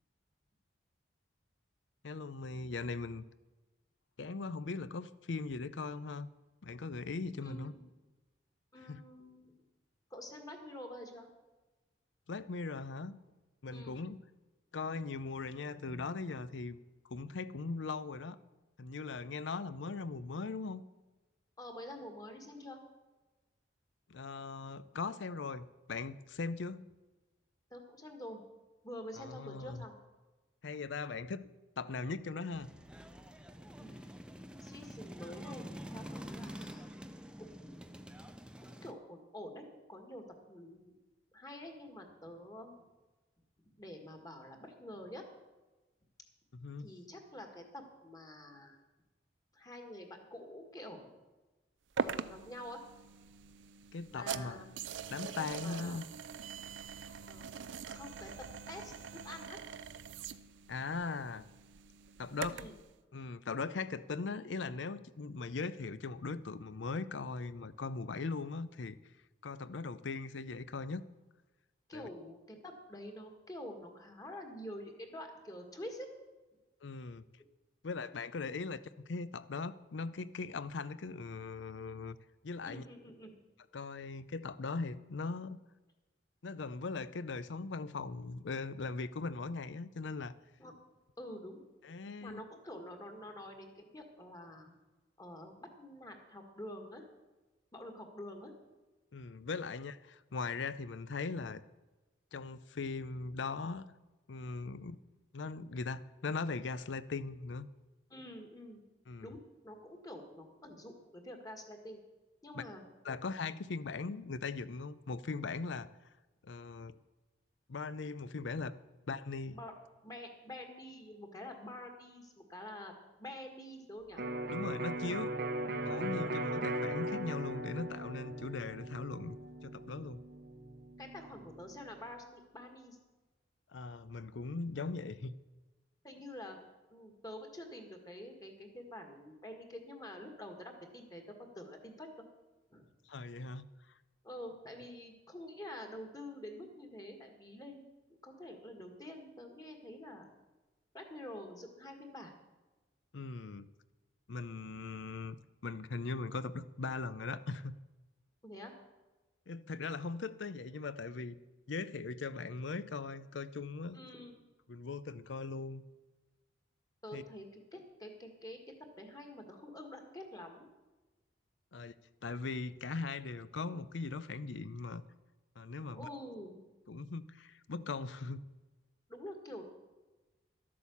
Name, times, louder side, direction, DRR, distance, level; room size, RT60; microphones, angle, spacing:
voice 1, 2.0-3.2 4.2-6.3 6.6-7.7 8.9-9.0 12.3-13.2 13.6-14.2 14.7-16.8 17.0-18.4 18.8-20.8 24.1-26.9 29.2-29.8 30.6-31.5 31.8-32.7 46.6-46.9 53.9-54.6 55.1-56.0 60.7-61.5 62.2-62.7 63.1-69.0 69.4-71.0 71.9-72.1 76.8-77.2 77.8-82.2 82.4-82.8 83.7-85.6 86.4-90.3 91.8-92.4 99.1-101.6 102.3-103.9 104.3-105.0 105.3-107.7 109.1-109.4 112.5-112.6 113.0-115.9 116.4-117.0 117.7-118.7 119.1-119.6 124.5-125.3 125.8-129.4 129.6-130.2 133.7-135.3 143.1-143.7 153.1-153.7 154.3-155.4 155.6-157.7 159.5-161.4 161.7-164.0 164.7-165.8 167.1-167.2 171.7-171.9 172.2-175.0 175.6-176.1 176.9-178.4, left 4 dB, 80° left, 16 dB, 0.6 m, -39 dB
voice 2, 7.4-7.8 8.7-9.5 10.1-11.3 13.7-14.0 21.6-22.8 27.7-28.4 28.8-29.9 33.8-36.9 37.4-38.2 38.6-40.9 41.3-42.8 43.8-45.3 46.8-48.8 49.5-51.1 52.0-52.8 54.1-54.9 55.2-56.0 57.3-57.5 57.9-59.6 62.5-62.8 71.9-76.1 82.7-83.4 90.6-90.8 91.2-91.6 92.2-94.7 95.2-97.1 97.7-98.5 108.1-108.8 109.2-112.0 112.4-112.8 119.5-119.7 120.0-124.2 131.0-133.0 136.0-136.6 136.9-142.3 142.7-142.9 144.2-147.8 148.2-150.3 150.9-152.3 158.4-158.7 163.9-164.4 167.0-170.7 175.9-176.6 179.1-179.6, left 1 dB, 20° left, 4 dB, 1.7 m, -48 dB
sound 1, 32.5-38.9, equal, 5° right, 0.5 m, -47 dB
sound 2, 52.0-62.8, right 6 dB, 85° right, 0.5 m, -43 dB
Electric guitar, 124.2-131.9, right 1 dB, 55° right, 0.8 m, -39 dB
13.0 x 8.6 x 7.1 m, 1.2 s
head